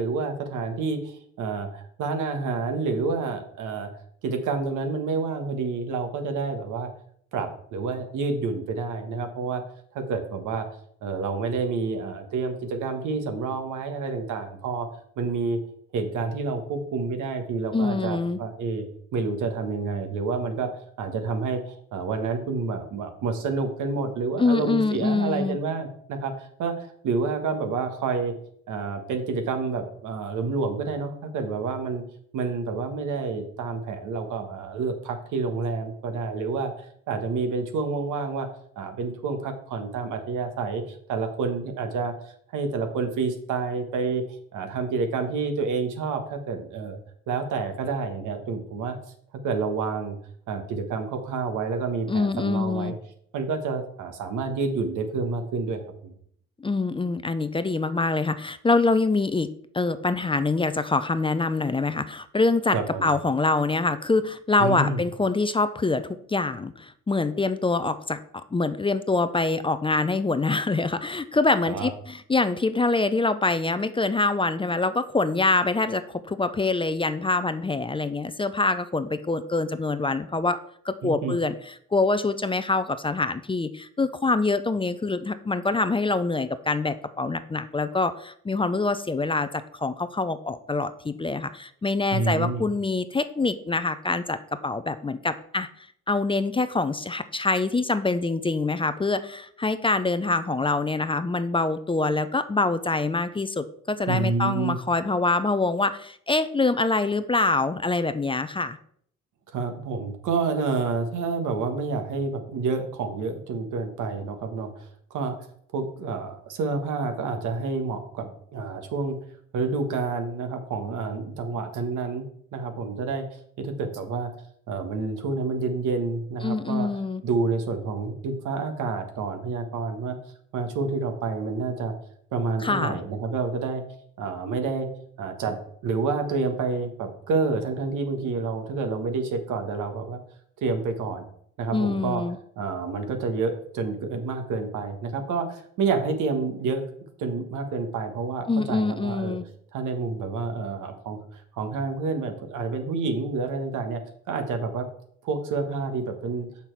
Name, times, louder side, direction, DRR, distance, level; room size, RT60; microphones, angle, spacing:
voice 1, 0.0-3.9 4.2-6.9 7.3-9.6 9.9-10.7 11.0-14.9 15.2-15.6 15.9-18.8 19.1-28.3 28.7-32.0 32.3-38.5 38.8-44.2 44.5-47.0 47.3-49.0 49.4-50.2 50.5-52.9 53.3-56.1 62.7-63.1 64.6-65.0 71.7-71.9 81.0-81.4 92.1-92.6 104.1-104.8 109.5-115.4 115.7-119.2 119.5-122.3 122.5-123.2 123.6-124.3 124.7-126.9 127.2-130.2 130.5-131.9 132.3-133.8 134.2-134.9 135.2-135.6 135.8-140.2 140.6-141.2 141.6-142.2 142.6-146.8 147.2-149.4 149.7-154.0 154.3-154.9 155.2-156.5, right 4 dB, 85° right, 6 dB, 1.4 m, -29 dB
voice 2, 17.7-18.4 24.4-25.6 52.1-52.9 56.6-59.5 59.7-62.8 63.0-66.0 66.3-68.2 68.5-80.6 80.8-89.5 89.7-95.7 96.1-108.8 126.4-127.2 132.6-133.0 141.7-142.4 148.5-149.4, left 3 dB, 15° left, 12 dB, 0.5 m, -25 dB
6.7 x 5.7 x 4.6 m, 0.64 s
cardioid pair, 90°, 30 cm